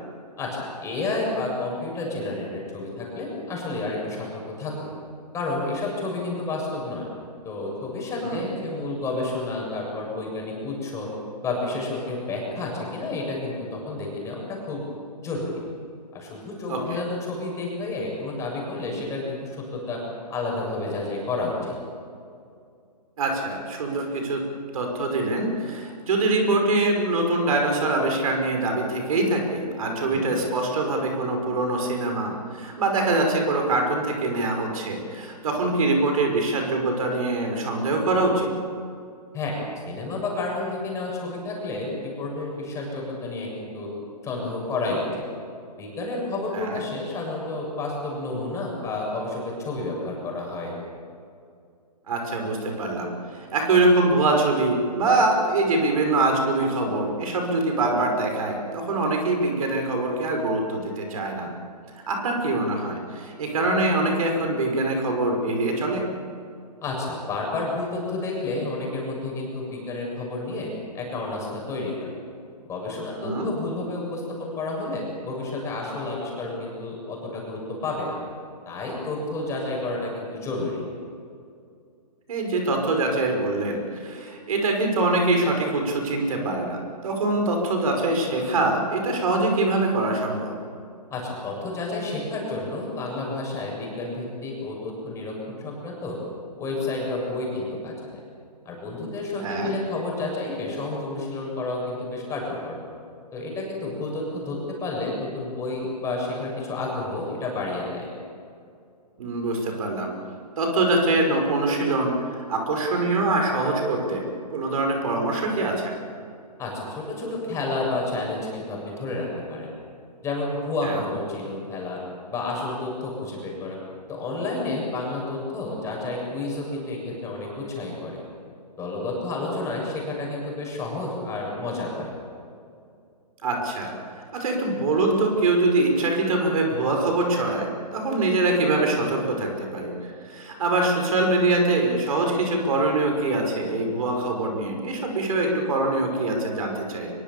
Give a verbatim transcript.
আচ্ছা, এআই বা computer generated ছবি থাকলে আসলে আরেকটু সতর্ক থাকুন। কারণ এসব ছবি কিন্তু বাস্তব নয়। তো ছবির সাথে হুম। যে মূল গবেষণা, তারপর বৈজ্ঞানিক উৎস বা বিশেষজ্ঞের ব্যাখ্যা আছে কিনা এটা কিন্তু তখন দেখে নেওয়াটা খুব জরুরি। আর শুধু চোখ ওকে। ধাঁধানো ছবি দেখে কোনো দাবি করলে সেটার কিন্তু সত্যতা আলাদাভাবে যাচাই করা উচিত। আচ্ছা, সুন্দর কিছু তথ্য দিলেন। যদি রিপোর্টে নতুন ডাইনোসর আবিষ্কার নিয়ে দাবি থেকেই থাকে, আর ছবিটা স্পষ্টভাবে কোনো পুরনো সিনেমা বা দেখা যাচ্ছে কোনো কার্টুন থেকে নেওয়া হচ্ছে, তখন কি রিপোর্টের বিশ্বাসযোগ্যতা নিয়ে সন্দেহ করা উচিত? হ্যাঁ, সিনেমা বা কার্টুন থেকে নেওয়া ছবি থাকলে রিপোর্টের বিশ্বাসযোগ্যতা নিয়ে কিন্তু সন্দেহ করাই উচিত। বিজ্ঞানের খবর হ্যাঁ। প্রকাশে সাধারণত বাস্তব নমুনা বা গবেষকের ছবি ব্যবহার করা হয়। আচ্ছা, বুঝতে পারলাম। একই রকম ভুয়া ছবি বা এই যে বিভিন্ন আজগুবি খবর, এসব যদি বারবার দেখায়, তখন অনেকেই বিজ্ঞানের খবরকে আর গুরুত্ব দিতে চায় না। আপনার কি মনে হয়? এ কারণে অনেকে এখন বিজ্ঞানের খবর এড়িয়ে চলে? আচ্ছা, বারবার ভুল তথ্য দেখলে অনেকের মধ্যে কিন্তু বিজ্ঞানের খবর নিয়ে একটা অনাস্থা তৈরি হয়। গবেষণার তথ্য হুম। ভুলভাবে উপস্থাপন করা হলে ভবিষ্যতে আসল আবিষ্কার কিন্তু অতটা গুরুত্ব পাবে না। তাই তথ্য যাচাই করাটা কিন্তু জরুরি। এই যে তথ্য যাচাই বললেন, এটা কিন্তু অনেকেই সঠিক উৎস চিনতে পারে না। তখন তথ্য যাচাই শেখা, এটা সহজে কিভাবে করা সম্ভব? আচ্ছা, তথ্য যাচাই শেখার জন্য বাংলা ভাষায় বিজ্ঞান ভিত্তিক ও তথ্য নিরীক্ষণ সংক্রান্ত ওয়েবসাইট বা বই কিন্তু কাজে দেয়। আর বন্ধুদের সঙ্গে হ্যাঁ। মিলে খবর যাচাইকে সহজ অনুশীলন করাও কিন্তু বেশ কার্যকর। তো এটা কিন্তু ভুল তথ্য ধরতে পারলে নতুন বই বা শেখার কিছু আগ্রহ এটা বাড়িয়ে দেয়। উম, বুঝতে পারলাম। তথ্য যাচাইয়ের ন- অনুশীলন আকর্ষণীয় আর সহজ করতে কোনো ধরনের পরামর্শ কি আছে? আচ্ছা, ছোট, ছোট খেলা বা চ্যালেঞ্জ কিন্তু আপনি ধরে রাখতে পারেন। যেমন ভুয়া হ্যাঁ। খবর চিহ্ন ফেলা বা আসল তথ্য খুঁজে বের করা। তো অনলাইনে বাংলা তথ্য যাচাই কুইজও কিন্তু এক্ষেত্রে অনেক উৎসাহী করে। দলগত আলোচনায় শেখাটা কিন্তু বেশ সহজ আর মজার হয়। আচ্ছা। আচ্ছা, একটু বলুন তো, কেউ যদি ইচ্ছাকৃতভাবে ভুয়া খবর ছড়ায়, তখন নিজেরা কিভাবে সতর্ক থাকতে পারে? আবার সোশ্যাল মিডিয়াতে সহজ কিছু করণীয় কি আছে এই ভুয়া খবর নিয়ে? এসব বিষয়ে একটু করণীয় কি আছে জানতে চাই।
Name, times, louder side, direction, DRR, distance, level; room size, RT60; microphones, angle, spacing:
voice 1, 0.4-4.9 5.3-7.1 7.4-11.1 11.4-14.8 15.2-15.6 16.1-20.0 20.3-21.7 30.1-30.4 39.3-39.6 39.8-43.9 44.2-45.2 45.8-50.7 66.8-70.7 70.9-72.1 72.7-78.1 78.7-80.8 91.1-96.2 96.6-97.9 98.7-102.8 103.3-108.1 116.6-119.7 120.2-122.0 122.3-123.8 124.1-128.2 128.8-132.1, left 2 dB, 15° left, -2 dB, 7.2 m, -30 dB
voice 2, 23.2-24.4 24.7-38.5 46.5-46.8 52.1-61.5 62.1-66.0 73.2-73.5 82.3-90.6 99.4-99.7 109.2-110.1 110.6-114.2 114.5-115.9 120.8-121.0 133.4-133.9 134.3-147.1, right 2 dB, 60° right, 3 dB, 5.9 m, -24 dB
24.5 x 23.0 x 7.1 m, 2.4 s
hypercardioid pair, 145°, 21 cm